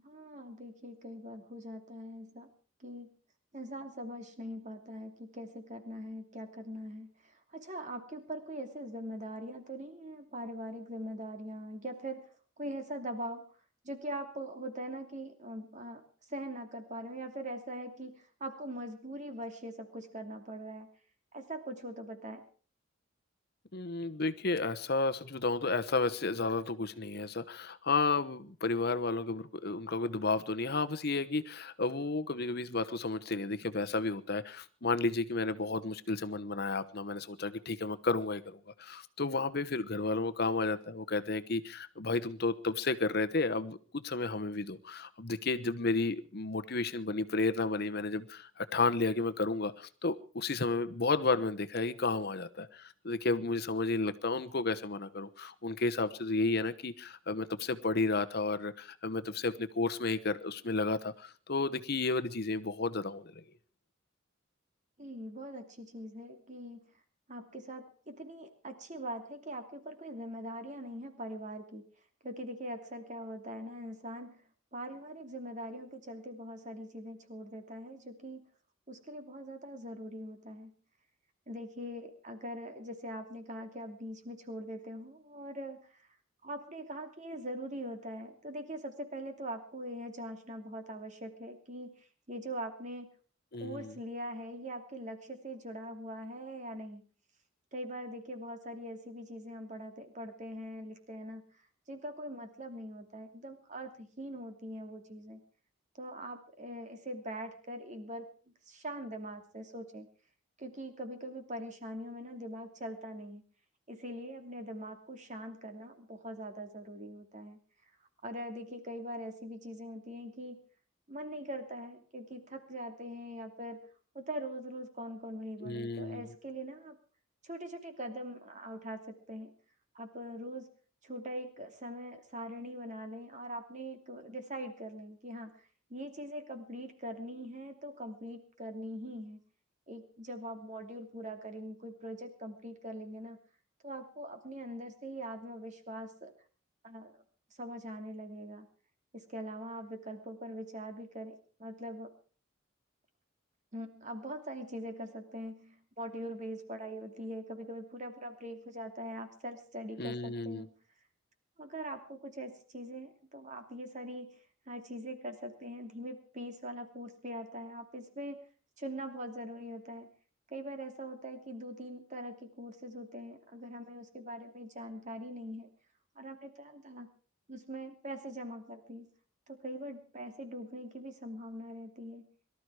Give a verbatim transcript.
हाँ, देखिए कई बार हो जाता है ऐसा कि इंसान समझ नहीं पाता है कि कैसे करना है, क्या करना है। अच्छा, आपके ऊपर कोई ऐसी ज़िम्मेदारियाँ तो नहीं हैं, पारिवारिक ज़िम्मेदारियाँ या फिर कोई ऐसा दबाव जो कि आप होता है ना कि अ अ, सहन ना कर पा रहे हो या फिर ऐसा है कि आपको मजबूरीवश ये सब कुछ करना पड़ रहा है? ऐसा कुछ हो तो बताएँ? उम, देखिए ऐसा सच बताऊँ तो ऐसा वैसे ज़्यादा तो कुछ नहीं है ऐसा। हाँ, परिवार वालों के ऊपर को उनका कोई दबाव तो नहीं है। हाँ, बस ये है कि अ, वो कभी-कभी इस बात को समझते नहीं हैं। देखिए अब ऐसा भी होता है, मान लीजिए कि मैंने बहुत मुश्किल से मन बनाया अपना, मैंने सोचा कि ठीक है मैं करूँगा ही करूँगा। तो वहाँ पे फिर घरवालों को काम आ जाता है। वो कहते हैं कि भाई तुम तो तब से कर रहे थे, अब कुछ समय हमें भी दो। अब देखिए जब मेरी मोटिवेशन बनी, प्रेरणा बनी, मैंने जब अ, ठान लिया कि मैं करूँगा, तो उसी समय बहुत बार मैंने देखा है कि काम आ जाता है। तो देखिए, अब मुझे समझ ही नहीं लगता उनको कैसे मना करूँ। उनके हिसाब से तो यही है ना कि अ, मैं तब से पढ़ ही रहा था और अ, मैं तब से अपने कोर्स में ही कर उसमें लगा था। तो देखिए, ये वाली चीज़ें बहुत ज़्यादा होने लगी हैं। जी, बहुत अच्छी चीज़ है कि आपके साथ इतनी अच्छी बात है कि आपके ऊपर कोई ज़िम्मेदारियाँ नहीं हैं परिवार की। क्योंकि देखिए अक्सर क्या होता है ना इंसान पारिवारिक ज़िम्मेदारियों के चलते बहुत सारी चीज़ें छोड़ देता है जो कि उसके लिए बहुत ज़्यादा ज़रूरी होता है। देखिए, अगर जैसे आपने कहा कि आप बीच में छोड़ देते हो और आपने कहा कि ये ज़रूरी होता है। तो देखिए, सबसे पहले तो आपको यह जाँचना बहुत आवश्यक है कि ये जो आपने कोर्स हुँ, लिया है, ये आपके लक्ष्य से जुड़ा हुआ है या नहीं? कई बार देखिए बहुत सारी ऐसी भी चीज़ें हम पढ़ाते पढ़ते हैं, लिखते हैं ना, जिनका कोई मतलब नहीं होता है, एकदम अर्थहीन होती हैं वो चीज़ें। तो आप अ, इसे बैठकर एक बार शांत दिमाग से सोचें, क्योंकि कभी-कभी परेशानियों में ना दिमाग चलता नहीं है, इसीलिए अपने दिमाग को शांत करना बहुत ज़्यादा ज़रूरी होता है। और अ, देखिए कई बार ऐसी भी चीज़ें होती हैं कि मन नहीं करता है क्योंकि थक जाते हैं या फिर होता है रोज़-रोज़ कौन-कौन वही बने। तो हुँ, इसके लिए ना आप छोटे-छोटे कदम अ, उठा सकते हैं। आप रोज़ छोटा एक समय सारिणी बना लें और आपने एक डिसाइड कर लें कि हाँ, ये चीज़ें कंप्लीट करनी है तो कंप्लीट करनी ही है। एक जब आप मॉड्यूल पूरा करेंगे, कोई प्रोजेक्ट कंप्लीट कर लेंगे ना, तो आपको अपने अंदर से ही आत्मविश्वास अ, समझ आने लगेगा। इसके अलावा आप विकल्पों पर विचार भी करें, मतलब हुँ, आप बहुत सारी चीज़ें कर सकते हैं। मॉड्यूल बेस्ड पढ़ाई होती है, कभी-कभी पूरा-पूरा ब्रेक हो जाता है, आप सेल्फ स्टडी कर सकते हो। हुँ। अगर आपको कुछ ऐसी चीज़ें हैं, तो आप ये सारी अ, चीज़ें कर सकते हैं। धीमे पेस वाला कोर्स भी आता है, आप इसमें चुनना बहुत ज़रूरी होता है। कई बार ऐसा होता है कि दो तीन तरह के कोर्सेज़ होते हैं, अगर हमें उसके बारे में जानकारी नहीं है और हमने तुरंत उसमें पैसे जमा कर दिए, तो कई बार पैसे डूबने की भी संभावना रहती है।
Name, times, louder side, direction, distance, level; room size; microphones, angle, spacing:
voice 1, 0.0-2.5 2.8-3.1 3.5-12.3 12.6-13.4 13.8-20.9 21.3-22.4 65.0-66.8 67.3-71.8 72.2-74.4 74.7-78.4 78.9-80.8 81.5-86.1 86.4-91.9 92.3-93.1 93.6-97.0 97.7-101.4 101.9-105.4 106.0-108.3 108.7-110.1 110.6-113.4 113.9-117.6 118.2-120.6 121.1-123.8 124.1-127.0 127.4-129.5 129.9-130.7 131.0-139.4 139.9-143.4 143.8-146.3 146.8-147.1 147.6-148.7 149.1-151.3 151.6-152.1 153.7-160.7 161.6-164.3 164.7-168.4 168.8-170.1 170.5-175.7 176.2-177.1 177.5-179.1 179.5-182.3, equal, 35° right, 2.8 m, -42 dB
voice 2, 23.7-63.4 93.5-94.0 125.6-126.2 160.0-160.7, left 3 dB, 50° left, 1.0 m, -32 dB
22.5 x 13.0 x 4.8 m
head